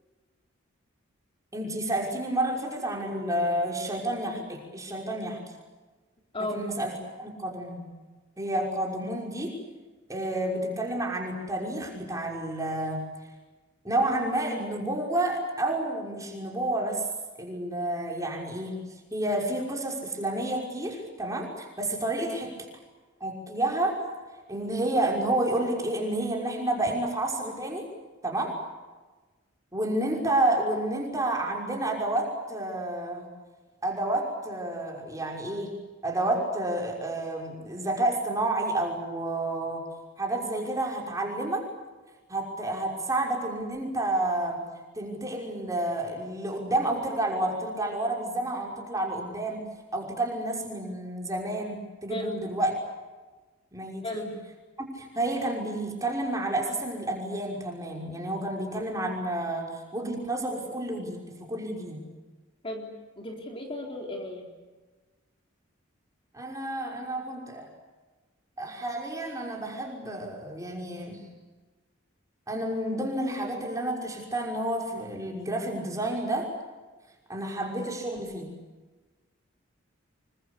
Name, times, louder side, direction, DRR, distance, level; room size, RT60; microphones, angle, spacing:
voice 1, 1.5-5.4 6.5-7.8 8.4-9.5 10.1-13.1 13.8-17.0 17.4-18.8 19.1-22.7 23.2-24.0 24.5-27.9 28.2-28.5 29.7-33.3 33.8-35.8 36.0-39.9 40.2-41.7 42.3-44.6 44.9-49.6 49.9-52.8 53.7-54.3 54.8-62.0 66.3-67.7 68.6-71.2 72.5-76.5 77.3-78.5, right 1 dB, 15° right, 0 dB, 5.8 m, -30 dB
voice 2, 63.2-64.5, left 1 dB, 25° left, 0 dB, 3.9 m, -34 dB
27.0 x 24.5 x 8.3 m, 1.3 s
head